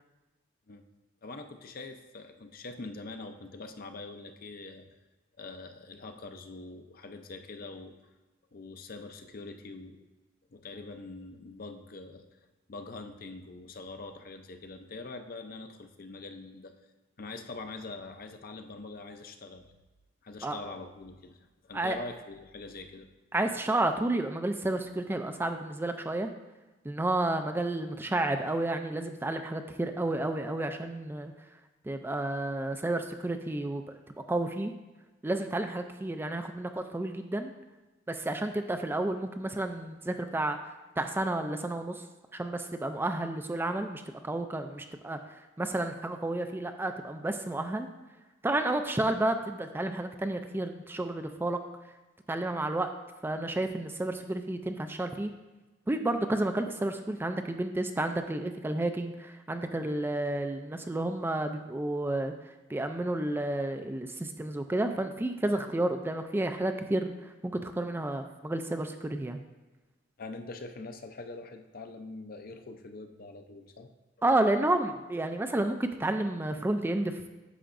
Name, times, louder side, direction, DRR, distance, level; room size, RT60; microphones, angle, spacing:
voice 1, 1.2-4.9 5.4-7.9 8.5-10.0 10.5-12.3 12.7-16.7 17.2-19.7 20.2-23.1 70.2-73.9, left 3 dB, 50° left, 7 dB, 0.6 m, -44 dB
voice 2, 23.3-26.3 26.8-31.3 31.8-33.9 34.3-34.7 35.2-37.5 38.1-40.6 41.0-42.0 42.3-47.9 48.4-51.6 52.3-52.9 53.2-55.3 55.9-69.4 74.2-77.3, right 2 dB, 10° right, 6 dB, 0.3 m, -31 dB
9.9 x 6.8 x 2.5 m, 1.2 s
head